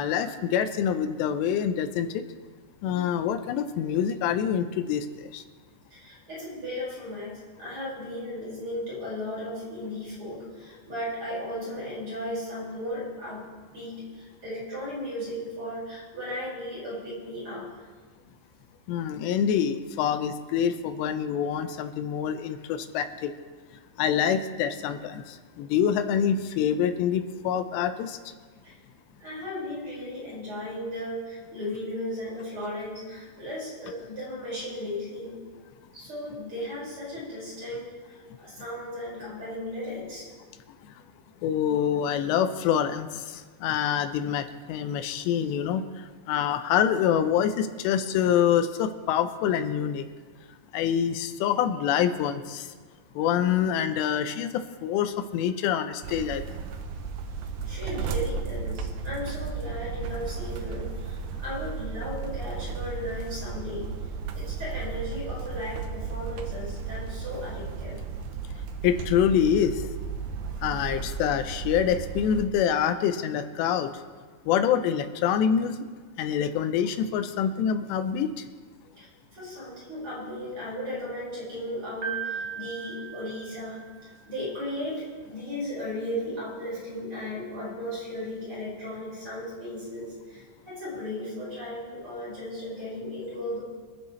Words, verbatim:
Life gets in with the way, doesn't it? Uh, what kind of music are you into these days? It's a bit of a mix. I have been listening to a lot of indie folk, but I also enjoy some more upbeat electronic music for when I need a pick me up. Hmm, indie fog is great for when you want something more introspective. I like that sometimes. Do you have any favorite indie folk artist? I have been really enjoying the Luminous and the Florence, plus uh, the Machine lately. So they have such a distinct uh, sounds and compelling lyrics. Oh, I love Florence, uh, the ma- machine, you know. Uh, her uh, voice is just uh, so powerful and unique. I saw her live once, one, and uh, she is a force of nature on stage, I think. She really is. I'm so glad you have seen her. I would love to catch her live someday. It's the energy of live performances that's so addictive. It truly is. Uh, it's the shared experience with the artist and the crowd. What about electronic music? Any recommendation for something up- upbeat? For something upbeat, I would recommend checking out the Odisha. They create these really uplifting and atmospheric electronic sound spaces. It's a great for driving or just getting into a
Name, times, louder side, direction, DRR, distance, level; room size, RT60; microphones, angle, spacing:
voice 1, 0.0-2.2 2.8-5.4 18.9-23.3 24.0-28.2 41.4-50.1 50.7-52.7 53.2-56.4 68.8-69.8 70.6-74.0 74.5-75.8 76.2-78.5, left 8 dB, 90° left, 10 dB, 2.9 m, -26 dB
voice 2, 5.9-13.5 13.7-17.8 28.6-28.7 29.2-35.4 35.9-40.3 57.7-63.9 64.3-68.0 79.0-93.6, left 1 dB, 30° right, -7 dB, 6.0 m, -36 dB
sound 1, 56.0-72.5, right 5 dB, 75° right, 2.1 m, -34 dB
Piano, 82.0-84.1, right 8 dB, 55° right, 2.6 m, -36 dB
26.0 x 10.5 x 3.2 m, 1.4 s
omnidirectional pair, 4.8 m